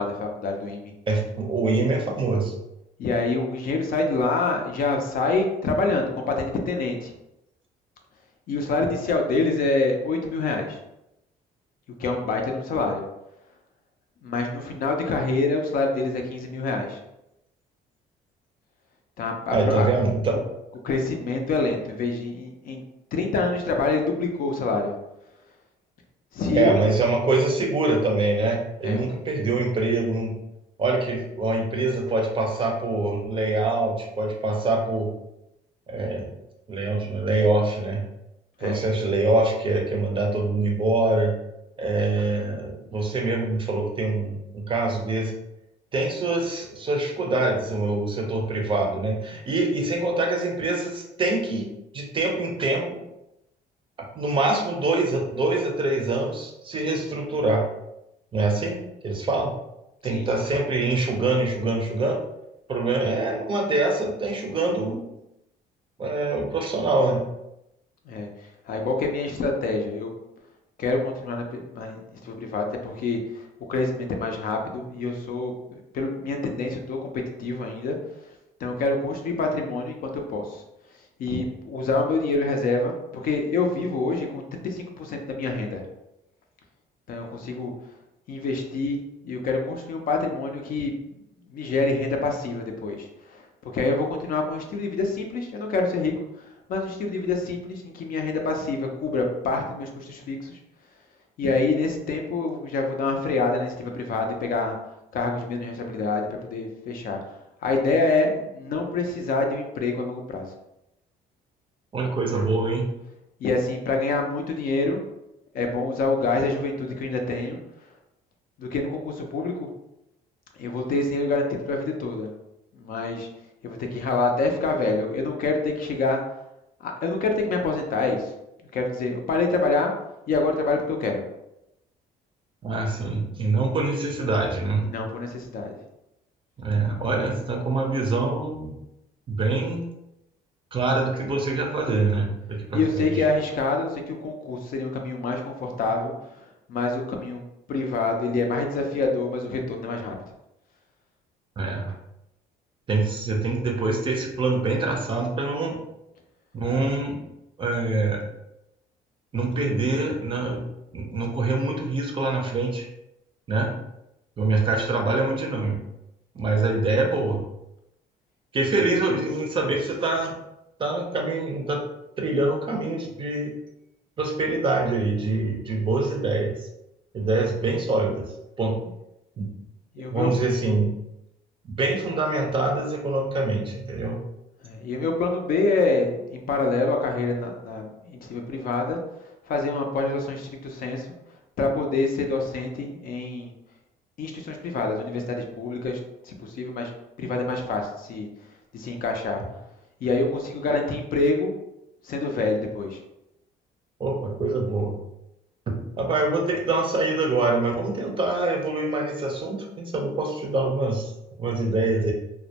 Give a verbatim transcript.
da faculdade do I M E. É, o I M E é famoso. E aí o engenheiro sai de lá, já sai trabalhando com patente de tenente. E o salário inicial deles é oito mil reais, o que é um baita no salário. Mas no final de carreira o salário deles é quinze mil reais. Então, Aí tá a- vendo? Então, o crescimento é lento. Em vez de em, em trinta anos de trabalho ele duplicou o salário. Se é, eu, mas é uma coisa segura também, né? Ele é, nunca perdeu o emprego. não- Olha que a empresa pode passar por layout, pode passar por é, layout, não, layoff, né? é, Processo de layoff, que é, que é mandar todo mundo embora. É, você mesmo falou que tem um, um caso desse. Tem suas, suas dificuldades o, o setor privado, né? E, e sem contar que as empresas têm que, de tempo em tempo, no máximo dois, a- dois a três anos, se reestruturar. Não é assim que eles falam? Tem que sim, estar sempre enxugando, enxugando, enxugando. O problema é, uma dessa, está enxugando é, o profissional, né? é. Aí qual que é a minha estratégia? Eu quero continuar na, pri- na iniciativa privada, até porque o crescimento é mais rápido e eu sou, pela minha tendência, eu estou competitivo ainda. Então eu quero construir patrimônio enquanto eu posso. E usar o meu dinheiro em reserva, porque eu vivo hoje com trinta e cinco por cento da minha renda. Então eu consigo investir e eu quero construir um patrimônio que me gere renda passiva depois. Porque aí eu vou continuar com um estilo de vida simples, eu não quero ser rico, mas um estilo de vida simples em que minha renda passiva cubra parte dos meus custos fixos. E aí nesse tempo eu já vou dar uma freada na iniciativa privada e pegar cargos de menos responsabilidade para poder fechar. A ideia é não precisar de um emprego a longo prazo. Olha que coisa boa, hein? E assim, para ganhar muito dinheiro, é bom usar o gás da juventude que eu ainda tenho, do que no concurso público, eu vou ter esse dinheiro garantido para a vida toda. Mas eu vou ter que ralar até ficar velho. Eu não quero ter que chegar. a- Eu não quero ter que me aposentar, é isso. Eu quero dizer, eu parei de trabalhar e agora eu trabalho porque eu quero, Ah, sim. E não por necessidade, né? não por necessidade. É, olha, você está com uma visão bem clara do que você quer fazer, né? Daqui para E eu sei que é frente. arriscado, eu sei que o concurso seria um caminho mais confortável, mas o caminho privado ele é mais desafiador, mas o retorno é mais rápido. É. Tem que- você tem que depois ter esse plano bem traçado para não, não, é, não perder, não, não correr muito risco lá na frente, né? O mercado de trabalho é muito dinâmico, mas a ideia é boa. Fiquei feliz em saber que você está tá no caminho, tá trilhando um caminho de, de prosperidade aí, de, de boas ideias, ideias bem sólidas, Pon- E o vamos meu, dizer assim, bem fundamentadas economicamente, entendeu? e o meu plano B é, em paralelo à carreira na, na iniciativa privada, fazer uma pós-graduação em stricto sensu para poder ser docente em instituições privadas, universidades públicas, se possível, mas privada é mais fácil de se, de se encaixar. E aí eu consigo garantir emprego sendo velho depois. Opa, coisa boa. Rapaz, eu vou ter que dar uma saída agora, mas vamos tentar evoluir mais nesse assunto. Quem sabe eu posso te dar algumas, algumas ideias aí.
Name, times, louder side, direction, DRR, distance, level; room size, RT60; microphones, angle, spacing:
voice 1, 0.0-0.9 3.0-7.1 8.5-10.8 12.0-13.0 14.2-17.0 19.2-19.9 20.8-22.8 23.1-24.9 26.3-26.7 28.8-29.0 38.6-38.8 60.0-60.3 68.1-68.3 68.7-70.1 70.8-77.1 77.4-78.0 78.6-80.6 81.2-85.8 87.1-87.7 88.3-89.0 89.2-90.9 91.5-96.1 96.7-100.6 101.4-104.7 105.1-107.2 107.6-110.5 113.4-115.0 115.5-117.6 118.6-119.7 120.6-122.3 122.8-123.3 123.6-126.2 126.8-128.3 128.7-129.9 130.3-131.2 134.9-135.7 142.7-147.4 147.7-150.2 179.9-180.3 184.6-189.0 189.5-191.1 191.6-193.5 194.2-196.0 196.2-196.9 197.2-198.3 198.7-199.4 200.0-201.5 202.0-203.0, left 3 dB, 55° left, 3 dB, 0.5 m, -26 dB
voice 2, 1.1-2.5 19.5-20.4 26.5-30.4 30.8-35.1 35.9-36.3 36.7-38.0 38.6-41.4 41.8-45.3 45.9-51.7 51.9-53.0 54.0-57.7 58.3-59.6 60.0-62.2 62.7-65.1 66.0-67.3 68.7-68.8 111.9-112.9 132.6-134.9 136.6-138.7 139.3-139.9 140.7-143.0 151.6-151.9 152.9-155.8 156.5-157.2 157.6-158.2 159.3-160.6 160.9-162.9 163.5-163.7 164.4-165.8 166.4-167.4 168.5-170.3 170.8-171.8 172.2-173.5 174.2-176.7 177.1-178.2 178.6-178.8 179.4-179.5 180.1-180.9 181.6-184.2 204.0-205.0 205.7-211.1 211.4-212.1, right 2 dB, 30° right, 2 dB, 0.5 m, -25 dB
2.1 x 2.1 x 2.7 m, 0.86 s
cardioid pair, 110°, 17 cm